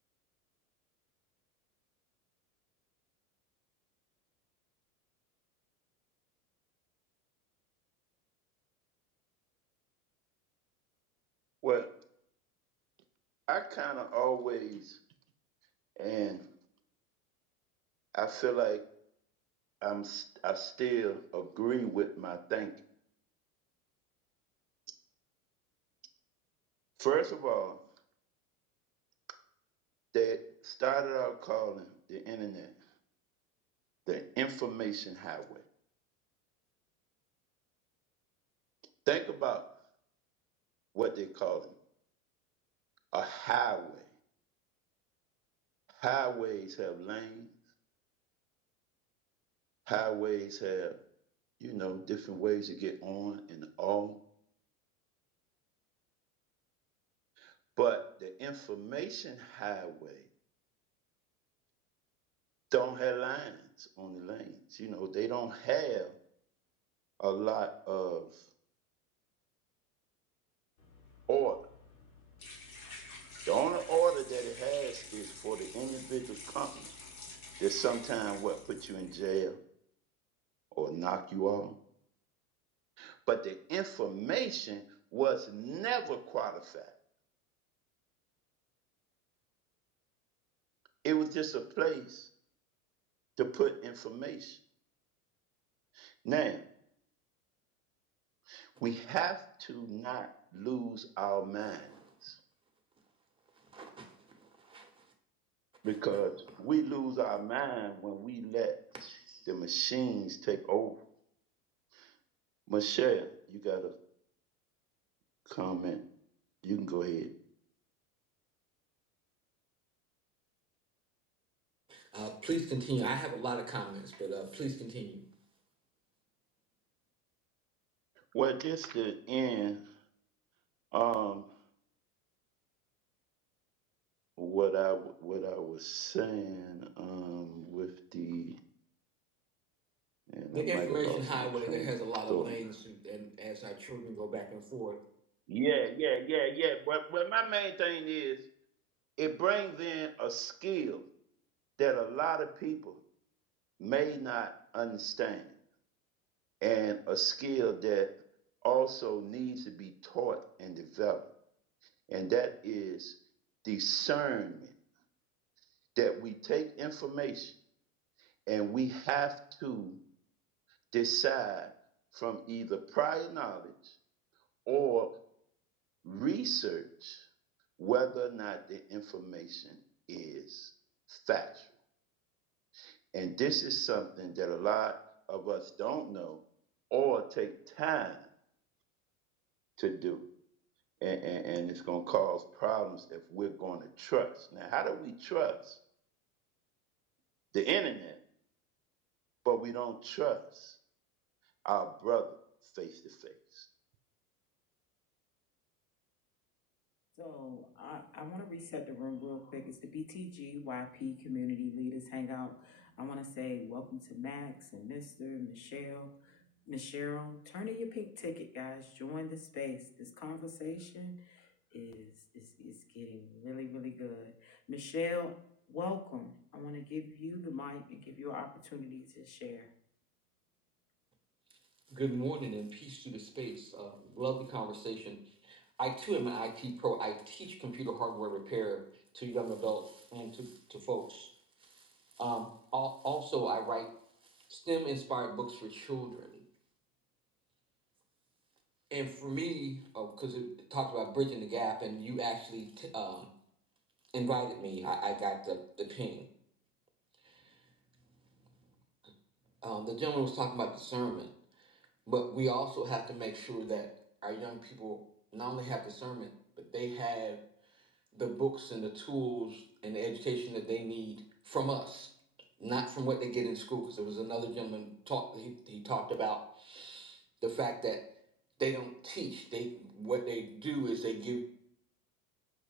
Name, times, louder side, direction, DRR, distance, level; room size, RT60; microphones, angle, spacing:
voice 1, 13.5-15.0 16.0-16.4 18.1-18.8 19.8-22.7 27.0-27.8 30.1-30.4 30.6-32.7 34.1-35.6 39.1-39.6 40.9-41.7 43.1-44.0 45.9-47.5 49.9-51.0 51.6-54.2 57.4-60.2 62.7-66.1 67.2-68.4 71.3-71.6 73.5-76.9 77.6-79.6 80.8-81.7 83.0-84.8 85.1-86.9 91.0-92.3 93.4-94.6 96.0-96.6 98.5-100.3 100.5-101.9 102.2-102.4 105.8-106.3 106.6-108.7 109.5-110.9 111.9-112.1 112.7-113.9 115.5-116.0 116.6-117.3 128.3-129.8 130.9-131.5 134.4-138.6 140.3-141.9 142.3-142.6 145.5-148.4 149.2-151.0 151.8-153.0 153.8-155.5 156.6-158.1 158.6-161.2 162.1-163.1 163.6-164.7 166.0-167.5 168.5-169.3 169.6-170.0 170.9-171.7 172.1-174.0 174.7-175.1 176.0-177.3 177.8-179.8 180.1-180.7 181.1-181.7 182.7-184.9 185.3-186.4 186.9-188.2 189.8-190.2 191.0-195.8 197.5-198.2 199.5-200.8 201.6-202.3 202.7-203.7, right 10 dB, 55° right, 10 dB, 0.5 m, -34 dB
sound 1, 70.8-79.4, left 3 dB, 75° left, 1.5 m, -49 dB
voice 2, 103.7-104.9 109.0-109.4 121.9-125.3 140.5-145.0 231.9-235.2 235.4-238.8 239.1-241.3 241.6-241.9 242.2-243.9 244.5-246.4 248.9-253.3 254.1-256.3 257.2-257.4 259.6-261.3 261.6-261.7 262.1-263.9 264.2-265.0 265.3-266.3 266.6-267.4 268.1-272.1 272.6-278.0 278.6-281.4, right 4 dB, 10° right, 4 dB, 0.7 m, -37 dB
voice 3, 207.2-225.3 225.7-229.7, left 5 dB, 45° left, 7 dB, 0.6 m, -42 dB
5.7 x 2.1 x 3.4 m, 0.68 s
hypercardioid pair, 90°, 45 cm